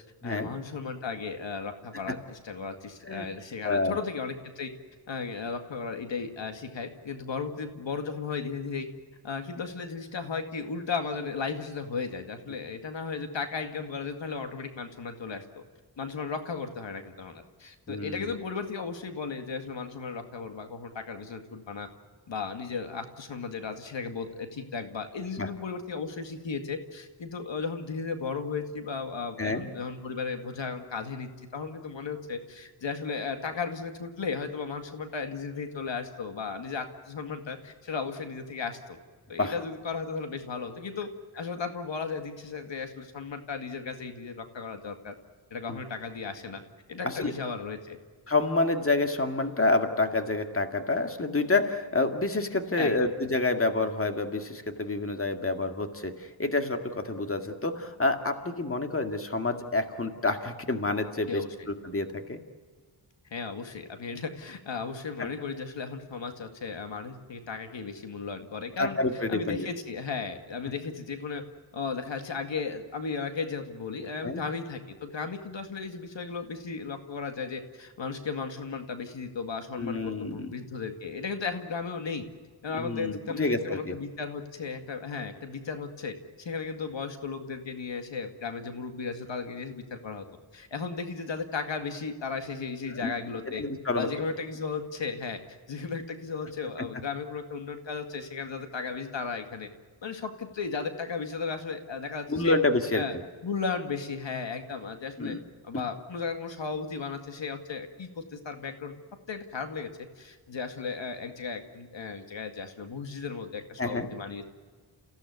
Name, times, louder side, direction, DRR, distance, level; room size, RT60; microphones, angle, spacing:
voice 1, 0.2-4.7 5.1-8.9 9.2-15.6 16.0-21.9 22.3-39.0 39.3-41.1 41.4-45.1 45.5-46.6 46.9-48.0 52.8-53.1 61.3-61.7 63.3-71.4 71.7-82.3 82.6-90.2 90.5-93.6 94.0-95.4 95.7-99.7 100.0-102.6 102.9-103.1 103.4-105.4 105.6-108.9 109.3-109.9 110.2-114.5, left 5 dB, 85° left, 6 dB, 2.1 m, -35 dB
voice 2, 3.6-4.0 17.9-18.3 25.4-25.5 29.4-29.7 39.4-39.5 45.7-45.8 47.0-47.3 48.3-61.4 61.8-62.4 68.8-69.7 74.2-74.4 79.8-80.5 82.7-84.0 93.0-93.1 93.6-94.1 102.3-103.0 105.2-105.4 105.7-105.8 113.8-114.1, left 2 dB, 30° left, 6 dB, 2.1 m, -28 dB
30.0 x 16.0 x 9.5 m, 1.5 s
wide cardioid pair, 95°, 44 cm